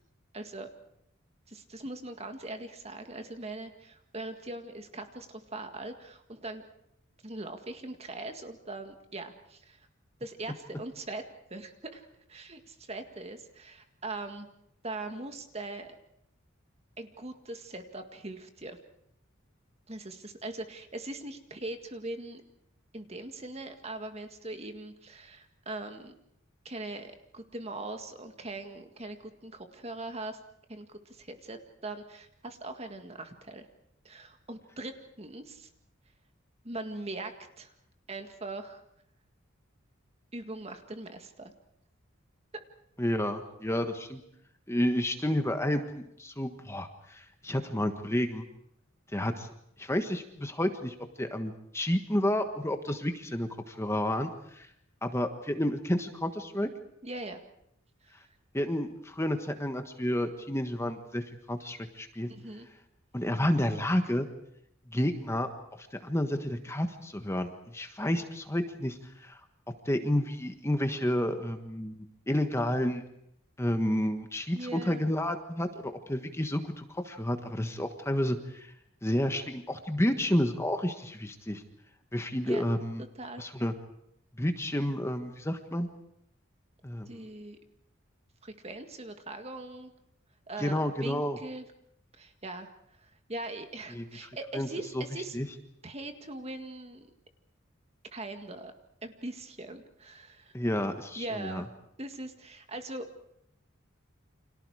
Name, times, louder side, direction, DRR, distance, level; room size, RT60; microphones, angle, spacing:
voice 1, 0.3-0.7 1.5-6.6 7.2-9.9 10.2-14.5 14.8-16.0 17.0-18.8 19.9-22.4 22.9-26.1 26.6-30.4 30.7-33.7 34.0-35.7 36.6-37.7 38.1-38.8 40.3-41.5 57.0-57.4 58.0-58.1 62.3-62.7 74.5-75.0 82.4-82.7 83.2-83.4 87.1-87.6 88.4-89.9 90.5-91.7 92.2-92.7 93.0-95.4 95.8-97.1 98.1-98.7 99.0-100.5 101.2-101.7 102.0-103.1, right 2 dB, 30° right, 6 dB, 1.9 m, -41 dB
voice 2, 43.0-44.2 44.7-45.8 46.2-48.5 49.1-49.5 49.8-54.7 55.0-56.7 58.5-62.3 63.1-64.3 64.9-65.5 65.8-69.4 69.8-73.0 73.6-78.7 79.0-81.6 82.1-83.0 83.4-83.7 84.4-85.9 86.8-87.2 90.6-91.4 93.9-94.1 94.5-94.7 94.9-95.0 95.3-95.5 100.5-101.6, left 1 dB, 15° left, 7 dB, 1.4 m, -30 dB
29.5 x 26.0 x 4.9 m, 0.75 s
head